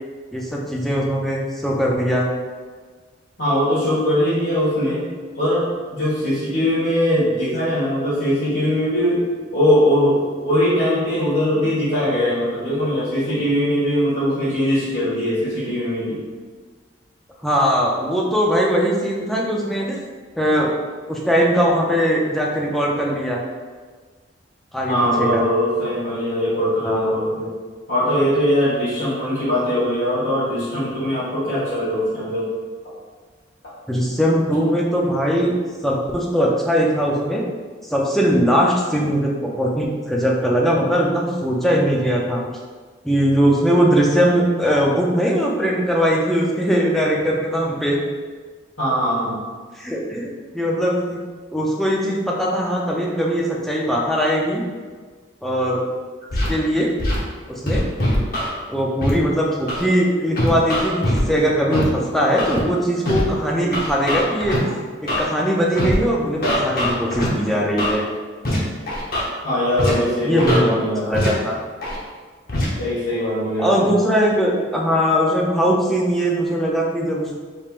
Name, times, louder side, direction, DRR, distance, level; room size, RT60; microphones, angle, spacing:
voice 1, 0.3-2.3 17.4-20.0 20.4-20.7 21.1-23.4 24.7-25.5 26.8-27.2 33.9-35.5 35.8-37.4 37.8-42.4 43.0-48.0 49.7-51.2 51.5-54.6 55.4-55.8 56.5-56.9 57.5-57.8 58.7-64.7 65.2-68.0 70.2-71.6 73.6-77.4, equal, ahead, -3 dB, 0.4 m, -20 dB
voice 2, 3.4-5.0 5.3-9.2 9.5-16.2 24.9-27.5 27.9-32.5 48.8-49.4 69.4-71.1 72.8-73.9, equal, 65° left, -13 dB, 1.5 m, -21 dB
Scratching (performance technique), 56.3-56.5 57.0-57.2 57.7-58.5 59.0-59.1 59.7-59.8 60.4-61.2 61.7-61.8 62.4-62.6 63.1-63.2 63.7-64.6 65.1-65.2 65.8-65.9 66.4-67.3 67.8-67.9 68.4-68.6 68.9-69.2 69.8-69.9 70.4-70.6 71.1-71.3 71.8-72.0 72.5-72.7, left 1 dB, 50° left, 0.8 m, -22 dB
4.2 x 3.6 x 2.4 m, 1.5 s
head